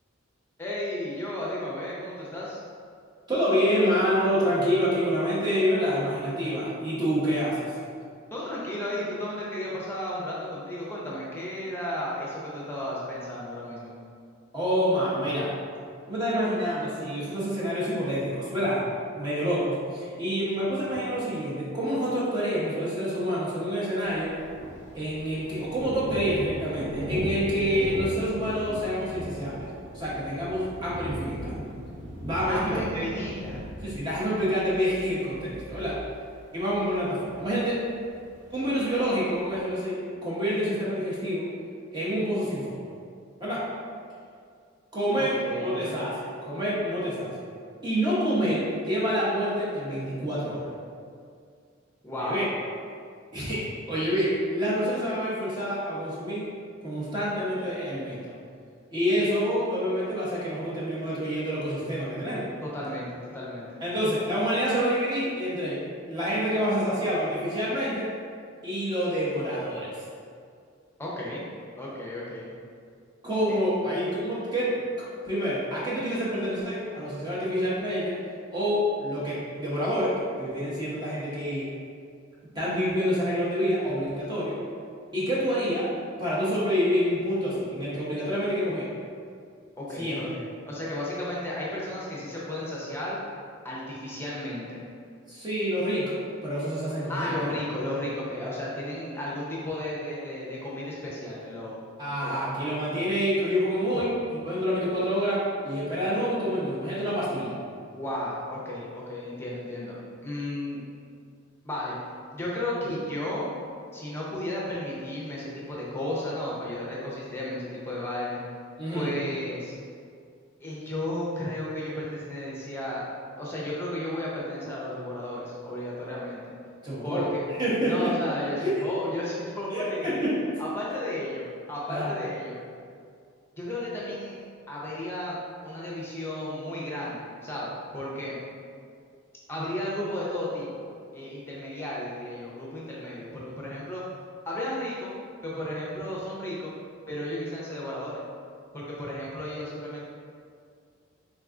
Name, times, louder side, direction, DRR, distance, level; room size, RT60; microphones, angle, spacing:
voice 1, 0.6-2.6 8.3-14.0 32.5-33.6 45.2-46.2 52.0-52.5 62.6-63.8 71.0-71.4 71.8-72.5 73.5-73.6 89.8-93.2 93.6-94.8 97.1-101.8 102.2-102.4 107.9-110.0 110.2-110.8 111.6-111.9 112.3-113.5 113.9-118.4 118.9-119.8 120.6-123.1 123.4-126.4 127.0-127.4 127.9-130.2 130.6-132.5 133.6-134.4 134.7-135.4 135.6-138.4 139.5-140.8 141.1-144.0 144.5-145.1 145.4-146.7 147.1-148.2 148.7-150.0, left 1 dB, 10° left, -6 dB, 0.6 m, -33 dB
voice 2, 3.3-7.7 14.5-15.5 16.1-24.3 24.9-29.7 29.9-31.5 32.2-33.1 33.8-36.0 36.5-37.9 38.5-41.4 41.9-42.8 43.4-43.7 44.9-47.5 47.8-50.7 52.2-52.5 53.3-56.5 56.8-58.3 58.9-62.5 63.8-65.8 66.1-68.1 68.6-69.9 73.2-78.1 78.5-81.7 82.5-84.6 85.1-85.9 86.2-88.9 90.0-90.2 95.3-97.5 102.0-107.6 118.8-119.1 126.8-127.3 127.6-128.1 128.6-128.7 129.7-130.4 131.9-132.1, equal, 20° right, -8 dB, 0.7 m, -27 dB
Thunder, 24.0-39.6, equal, 60° right, 0.7 m, -38 dB
3.6 x 3.5 x 2.4 m, 2.2 s
head